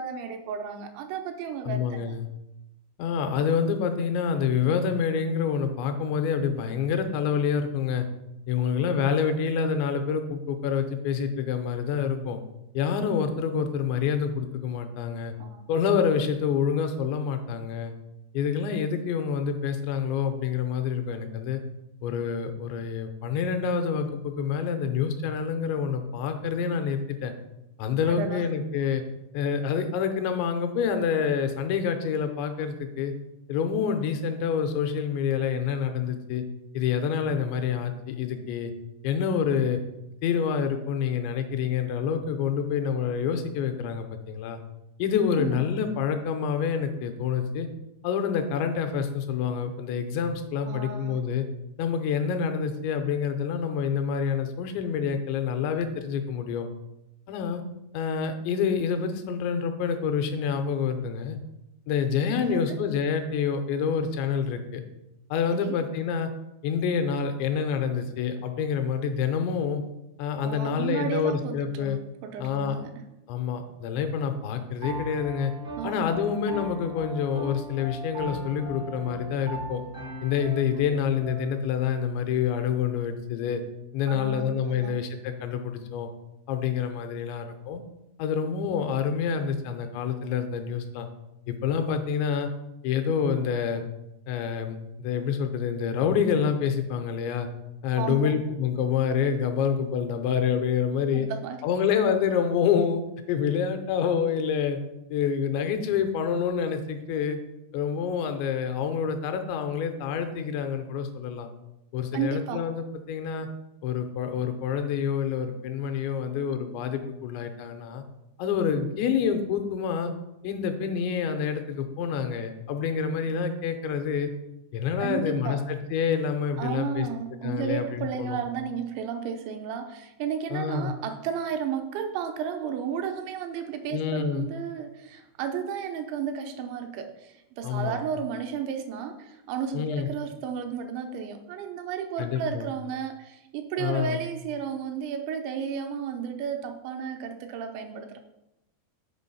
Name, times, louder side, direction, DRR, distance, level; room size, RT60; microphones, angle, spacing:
voice 1, 0.0-2.2 15.4-15.7 28.1-28.5 45.4-45.6 50.7-51.2 62.4-62.8 65.6-65.7 70.4-73.0 75.8-76.3 84.1-84.9 98.0-98.4 101.1-101.6 112.1-112.6 125.0-125.6 126.6-148.2, right 7 dB, 90° right, 5 dB, 3.0 m, -33 dB
voice 2, 1.7-2.3 3.0-8.1 8.5-12.4 12.7-15.3 15.7-17.9 18.3-21.6 22.0-27.3 27.8-29.0 29.3-33.1 33.5-36.4 36.7-38.7 39.0-39.8 40.2-44.6 45.0-47.7 48.0-51.5 51.8-56.7 57.3-57.6 57.9-61.4 61.9-64.8 65.3-66.3 66.6-69.8 70.2-72.0 72.4-72.9 73.3-75.5 75.8-79.8 80.2-83.6 83.9-86.1 86.5-87.8 88.2-91.1 91.5-92.5 92.8-93.8 94.3-97.5 97.8-101.3 101.6-103.0 103.3-104.8 105.1-107.4 107.7-111.5 111.9-113.5 113.8-118.0 118.4-120.1 120.4-124.3 124.7-127.1 127.4-128.4 130.5-130.9 133.9-134.5 137.6-138.0 139.7-140.1 142.2-142.7 143.8-144.2, left 7 dB, 90° left, 6 dB, 3.0 m, -27 dB
Piano, 74.8-81.6, right 1 dB, 70° right, 0.7 m, -39 dB
7.0 x 4.5 x 5.5 m, 0.90 s
omnidirectional pair, 5.1 m